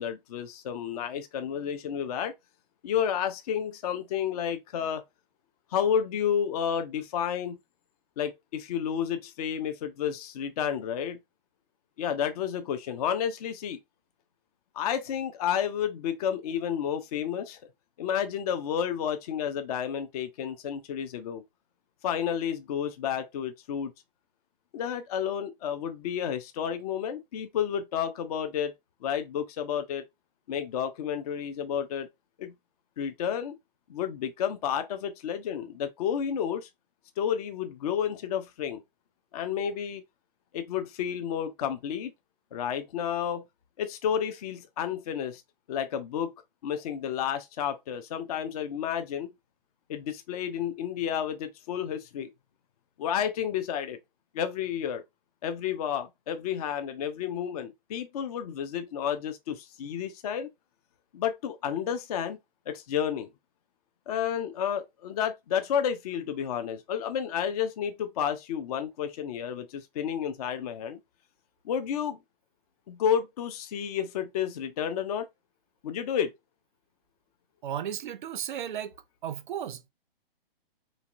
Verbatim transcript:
That was some nice conversation we've had. You are asking something like, uh, how would you uh, define, like, if you lose its fame if it was returned, right? Yeah, that was the question. Honestly, see, I think I would become even more famous. Imagine the world watching as a diamond taken centuries ago finally goes back to its roots. That alone uh, would be a historic moment. People would talk about it, write books about it, make documentaries about it. It return would become part of its legend. The Kohinoor's story would grow instead of shrink, and maybe it would feel more complete. Right now, its story feels unfinished, like a book missing the last chapter. Sometimes I imagine it displayed in India with its full history, writing beside it every year, every war, every hand, and every movement. People would visit not just to see the child, but to understand its journey. And uh, that that's what I feel, to be honest. Well, I mean, I just need to pass you one question here, which is spinning inside my hand. Would you go to see if it is returned or not? Would you do it? Honestly, to say, like, of course,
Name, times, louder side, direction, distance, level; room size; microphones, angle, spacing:
voice 1, 0.0-2.3 2.8-5.0 5.7-7.6 8.2-11.2 12.0-13.8 14.7-17.6 18.0-21.4 22.0-23.9 24.7-28.7 29.0-30.0 30.5-32.1 32.4-32.5 33.0-33.6 33.9-36.7 37.2-38.8 39.3-40.0 40.5-42.1 42.5-43.4 43.8-45.4 45.7-46.3 46.6-49.3 49.9-52.3 53.0-54.0 54.3-55.0 55.4-60.5 61.1-62.4 62.7-63.3 64.1-71.0 71.6-72.2 72.9-75.3 75.8-76.3, left 8 dB, 40° left, 0.4 m, -31 dB
voice 2, 77.6-78.9 79.2-79.8, right 9 dB, 55° right, 0.4 m, -34 dB
2.9 x 2.7 x 2.3 m
hypercardioid pair, 130°, 29 cm